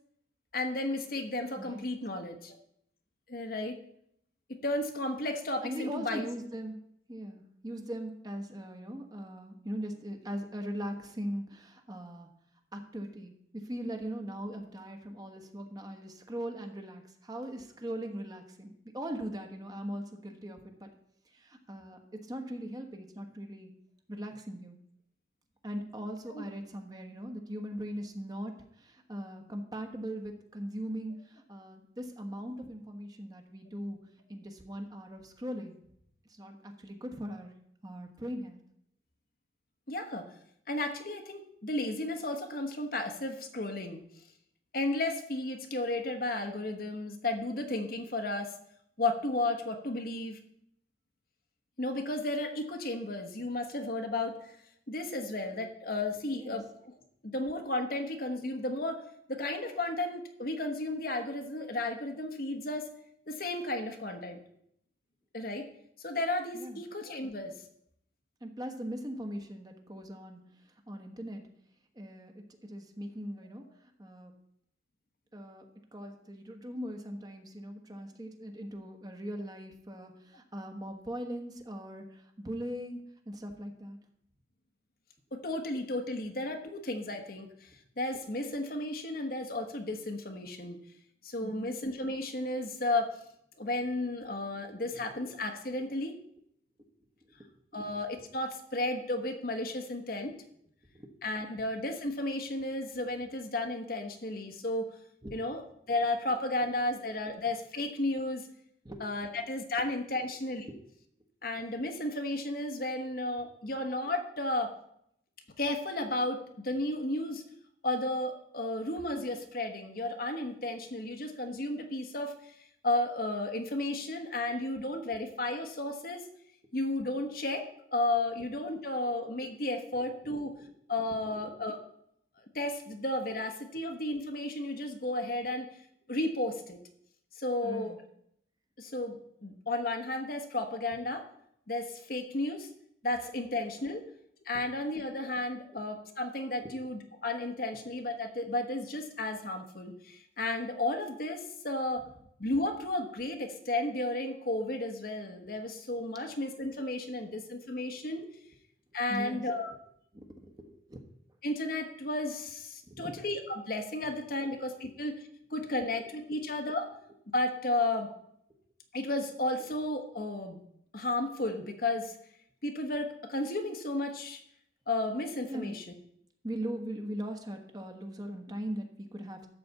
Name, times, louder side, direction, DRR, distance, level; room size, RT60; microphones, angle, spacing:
voice 1, 0.5-2.6 3.3-3.8 4.6-6.2 26.3-26.4 39.9-40.3 40.7-44.0 44.7-48.5 49.0-50.4 51.8-54.5 54.9-57.0 57.2-59.0 59.3-62.9 63.3-64.4 65.3-65.7 66.0-67.5 85.3-87.5 88.0-90.8 91.2-93.2 93.6-96.1 97.7-100.3 101.2-104.9 105.3-105.6 105.9-108.5 109.0-110.7 111.4-114.7 115.6-117.4 117.8-122.5 122.8-126.3 126.7-130.5 130.9-131.8 132.5-135.7 136.1-136.8 137.3-137.9 138.8-141.3 141.7-142.7 143.0-144.0 144.4-152.1 152.4-158.3 158.9-159.7 161.4-165.1 165.5-166.9 167.3-168.1 168.9-170.6 170.9-172.2 172.6-174.4 174.9-175.8, left 2 dB, 55° left, 5 dB, 1.3 m, -33 dB
voice 2, 1.5-1.9 5.6-6.8 7.1-12.3 12.7-20.9 21.2-23.7 24.1-24.8 25.6-34.0 34.3-35.8 36.4-37.5 37.8-38.6 56.3-56.6 66.5-66.8 68.4-71.4 71.9-74.3 75.3-75.7 75.9-84.0 91.4-91.7 94.6-95.0 97.4-97.5 97.8-97.9 100.9-101.1 105.2-105.3 108.8-109.0 130.3-130.7 131.3-131.5 137.6-138.0 144.5-144.7 145.7-145.8 159.1-159.4 160.1-161.0 162.9-163.1 165.8-165.9 175.5-175.8 176.4-179.5, equal, 20° right, 4 dB, 1.3 m, -40 dB
12.5 x 4.3 x 8.1 m, 0.71 s
head